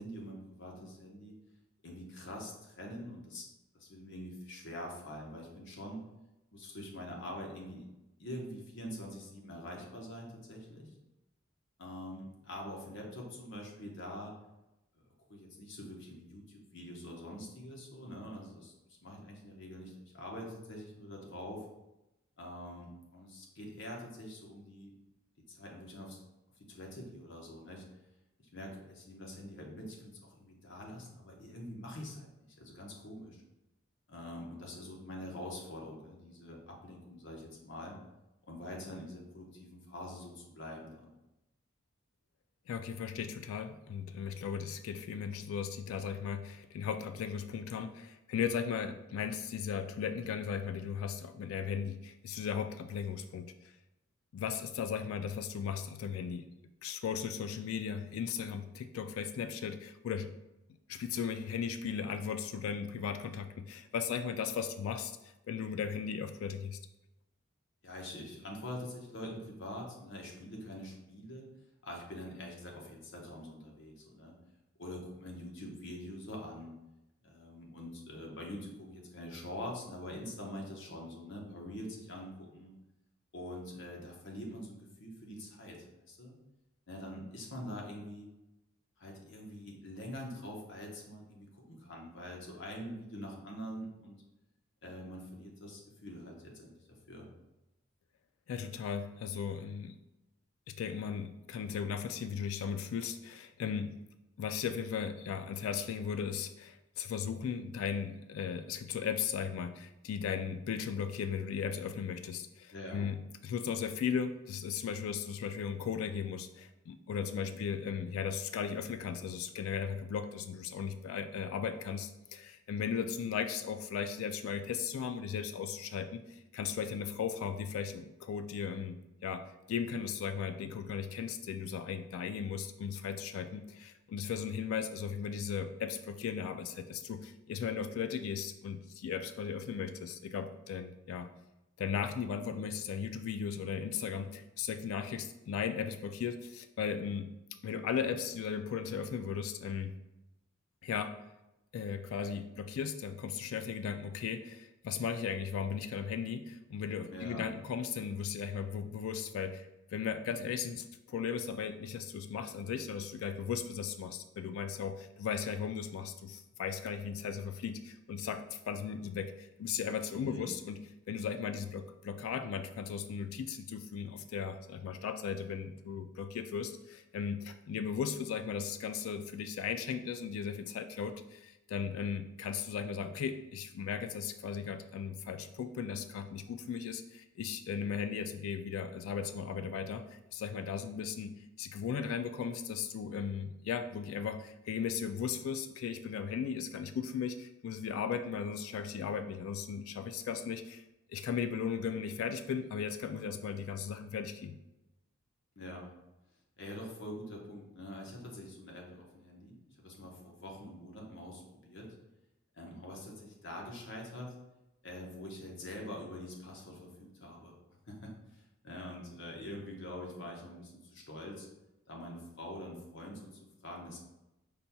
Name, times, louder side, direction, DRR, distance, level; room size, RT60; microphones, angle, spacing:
voice 1, 0.0-1.4 1.8-3.4 3.7-6.0 6.5-7.8 8.2-10.9 11.8-14.4 14.9-15.0 15.3-18.7 19.0-21.7 22.4-24.9 25.5-26.2 26.6-27.8 28.5-33.4 34.1-38.0 38.4-41.1 67.8-71.5 71.8-74.4 74.8-76.7 77.2-82.7 83.3-86.4 86.9-88.3 89.0-94.2 94.8-97.3 112.7-113.1 117.2-117.6 157.1-157.5 170.1-170.5 205.6-205.8 206.6-211.9 212.5-214.3 214.8-217.5 217.9-221.5 221.9-224.0, left 1 dB, 65° left, 0 dB, 0.9 m, -45 dB
voice 2, 42.7-53.7 54.3-56.5 56.8-60.3 60.9-66.8 98.5-100.0 100.7-104.0 104.4-141.3 141.8-147.3 147.6-149.9 150.8-151.2 151.7-170.8 171.1-200.8 201.1-204.5, left 7 dB, 85° left, 12 dB, 0.3 m, -37 dB
5.3 x 2.3 x 4.2 m, 0.93 s
head